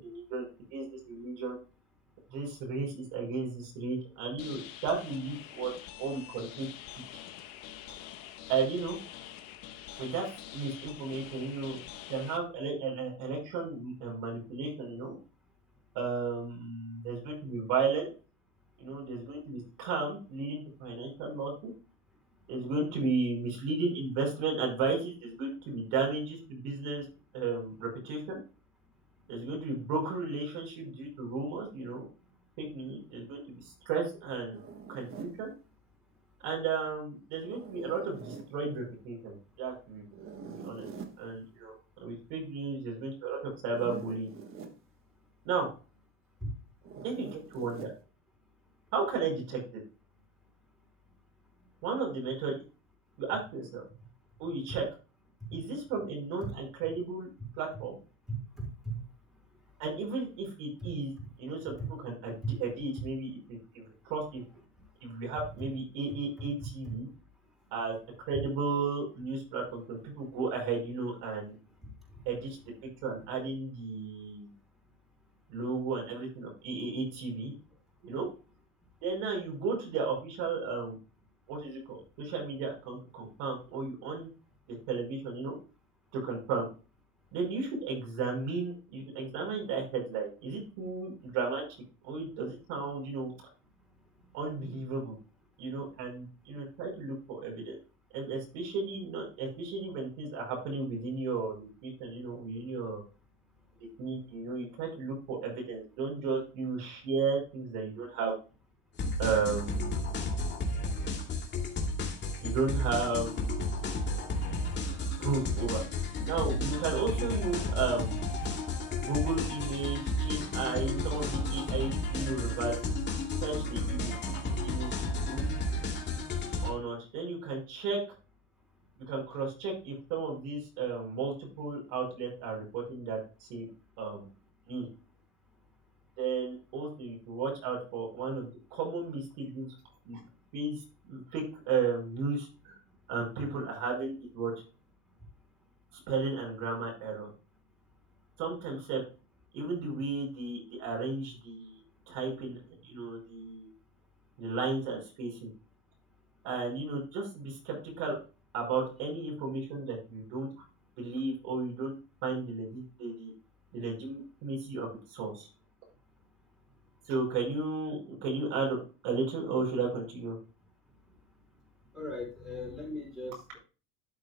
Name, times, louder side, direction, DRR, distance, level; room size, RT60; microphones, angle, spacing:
voice 1, 0.0-0.5 0.7-1.6 2.3-5.7 6.0-6.7 8.5-9.0 10.0-11.8 12.1-15.2 15.9-18.1 18.8-21.7 22.5-27.0 27.3-28.4 29.3-32.1 32.6-33.6 33.9-34.6 34.9-35.5 36.4-40.0 40.4-40.9 41.2-43.4 43.6-44.3 45.4-45.7 47.0-47.9 48.9-49.8 51.8-52.6 53.2-53.8 54.4-54.8 55.5-57.3 57.6-58.0 59.8-61.1 61.4-61.7 62.0-64.4 65.0-67.1 67.7-68.0 68.3-71.5 72.3-72.6 73.0-74.5 75.5-77.5 78.0-78.3 79.0-81.0 81.5-84.3 84.9-85.6 86.1-86.7 87.3-91.6 92.0-93.3 94.3-95.2 95.6-97.8 98.1-103.0 104.0-108.3 109.2-110.1 112.4-113.4 115.2-115.8 116.2-118.2 119.0-122.7 123.4-124.9 125.3-125.5 126.6-128.0 129.1-133.7 134.0-134.2 134.7-134.9 136.2-139.7 140.1-140.2 140.5-140.8 141.1-142.7 143.1-144.5 145.9-147.3 148.4-149.0 149.5-152.6 152.8-153.7 154.4-155.5 156.4-158.2 158.5-160.5 161.0-161.9 162.2-163.3 163.7-165.5 167.1-170.4, right 4 dB, 70° right, 0 dB, 5.7 m, -34 dB
sound 1, 4.4-12.4, left 12 dB, 60° left, 1.4 m, -46 dB
Zipper (clothing), 34.5-35.4 37.3-38.5 40.1-41.2 43.6-44.8 46.8-48.0, right 5 dB, 35° right, 1.5 m, -45 dB
sound 2, 109.0-126.7, left 2 dB, 30° left, 2.4 m, -32 dB
voice 2, 171.9-173.6, right 1 dB, ahead, -2 dB, 4.7 m, -37 dB
12.0 x 7.9 x 2.2 m, 0.33 s
cardioid pair, 140°, 36 cm